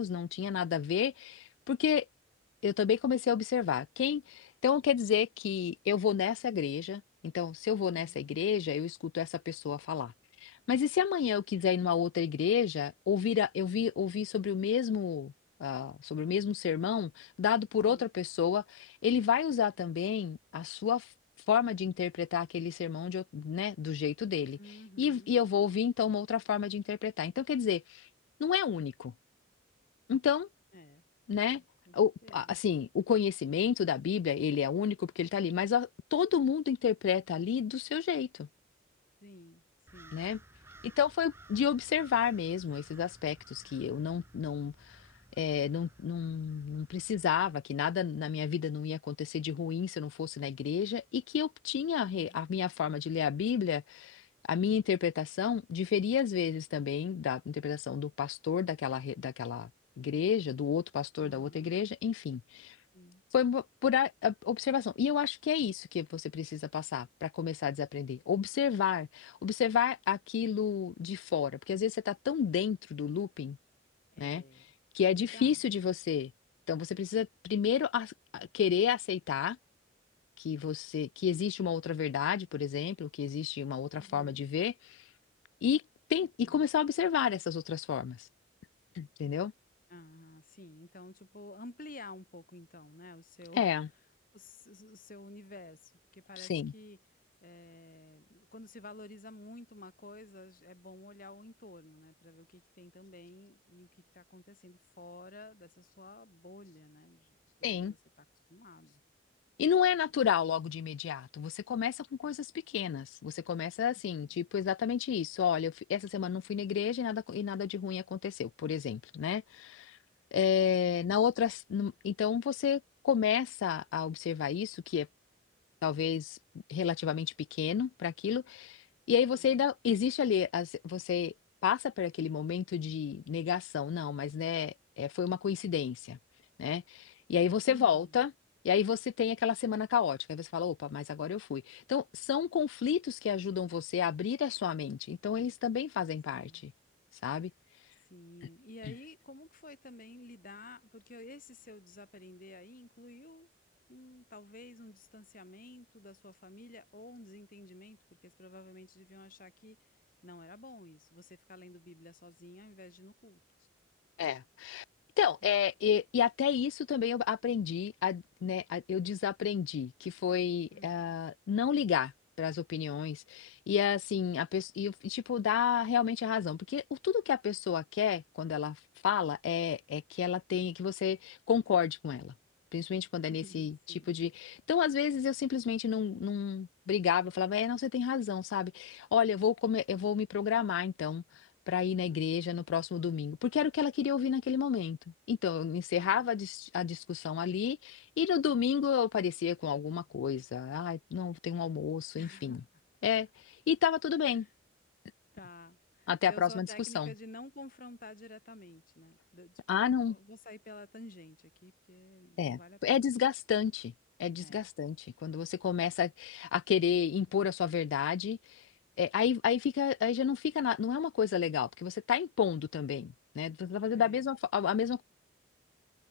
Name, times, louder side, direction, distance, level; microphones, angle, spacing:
voice 1, 0.0-2.1 2.6-10.1 10.4-15.3 15.6-21.1 21.5-28.1 28.4-29.1 30.1-30.5 31.3-31.6 31.9-38.5 40.1-40.4 41.0-45.1 45.4-59.7 60.0-62.8 63.3-73.6 74.2-74.4 74.9-76.3 76.7-79.6 80.4-85.1 85.6-85.8 86.1-88.3 88.9-89.5 93.6-93.9 96.4-96.7 107.6-107.9 109.6-120.0 120.3-125.1 125.8-126.4 126.7-131.3 131.6-136.2 136.6-138.3 138.6-146.7 147.2-147.5 164.2-164.8 165.2-172.1 172.4-182.3 182.7-195.0 195.3-202.6 203.0-204.5 206.1-207.1 209.7-210.2 212.4-213.9 214.2-218.7 219.0-225.0, left 8 dB, 85° left, 0.3 m, -31 dB
voice 2, 17.7-18.1 24.6-25.4 30.7-31.0 31.9-32.0 32.2-32.6 39.2-39.6 39.9-40.2 52.1-52.4 61.2-61.7 62.9-63.2 74.1-74.7 75.1-75.8 84.0-84.5 86.4-86.7 89.9-93.7 94.3-97.0 97.4-109.0 129.3-129.7 137.7-138.1 146.3-146.6 148.1-153.5 153.9-159.8 160.2-163.4 170.7-171.1 183.3-184.1 192.0-192.2 195.9-196.3 202.1-202.8 204.3-204.5 205.3-213.1 214.4-214.7 223.9-224.3, left 2 dB, 45° left, 2.6 m, -51 dB
sound 1, 39.9-47.5, right 1 dB, 15° right, 3.1 m, -57 dB
head